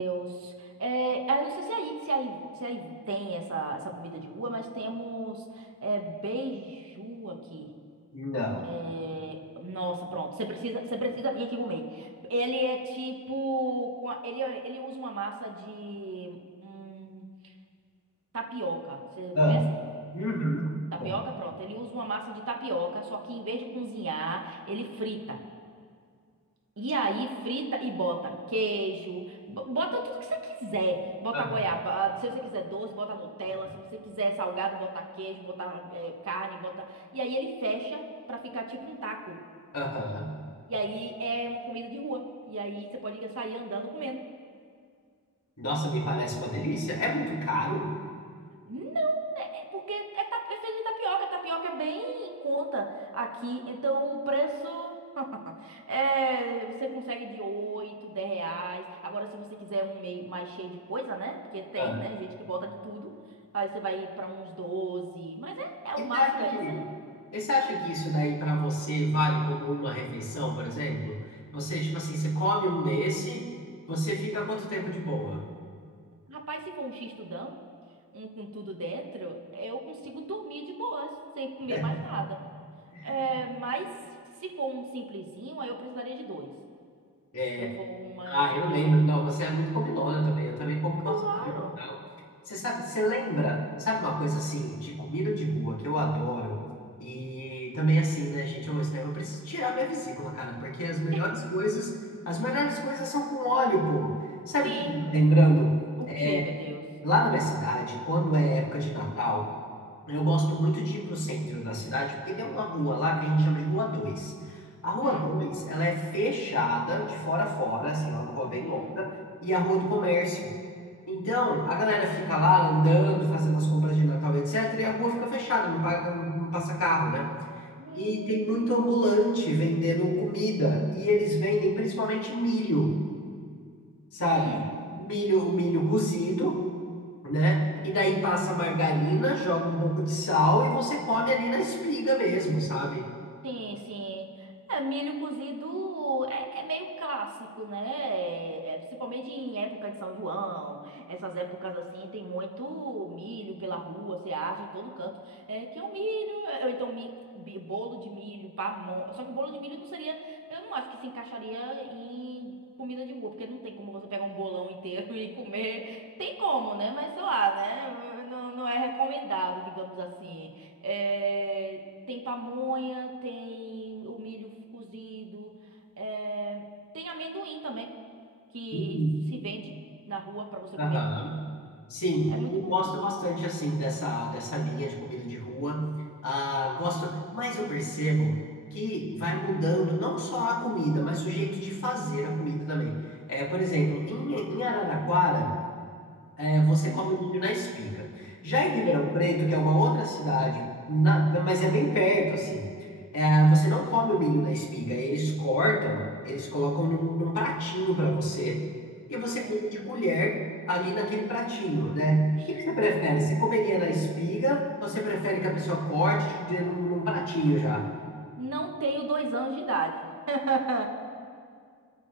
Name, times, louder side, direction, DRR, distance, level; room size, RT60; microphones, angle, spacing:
voice 1, 0.0-7.7 8.6-17.3 18.3-19.6 20.9-25.4 26.8-39.4 40.7-44.2 48.7-63.1 63.5-66.9 76.3-77.6 78.1-82.4 83.0-83.9 84.4-86.5 87.6-88.8 91.0-91.8 101.1-101.4 104.6-105.0 106.0-106.8 115.0-115.3 118.4-119.0 127.8-128.7 134.2-134.8 143.4-157.1 157.3-175.5 176.0-176.7 176.9-177.9 178.5-179.0 179.3-179.7 180.1-181.0 182.3-182.8 196.9-197.2 198.8-199.0 209.2-209.6 212.8-213.2 218.4-220.9, right 2 dB, 70° right, 3 dB, 1.4 m, -33 dB
voice 2, 8.1-8.6 19.3-19.6 20.1-20.7 21.0-21.2 39.7-40.3 45.6-47.9 61.8-62.0 66.1-66.8 67.3-71.2 71.5-73.5 73.9-75.4 81.7-81.9 82.9-83.2 87.3-87.7 88.3-91.2 91.8-92.0 92.5-96.6 97.0-101.9 102.3-104.1 104.5-105.7 106.1-106.4 107.0-109.5 110.1-114.3 114.8-119.1 119.4-120.5 121.1-127.3 127.9-132.9 134.1-134.6 135.0-136.6 137.2-143.1 178.7-179.1 180.8-181.4 181.9-185.9 186.2-188.4 188.7-192.9 193.3-195.5 196.4-202.7 203.1-208.6 209.1-210.4 210.7-217.8, equal, 85° left, -3 dB, 2.5 m, -27 dB
26.5 x 8.9 x 3.3 m, 2.1 s
head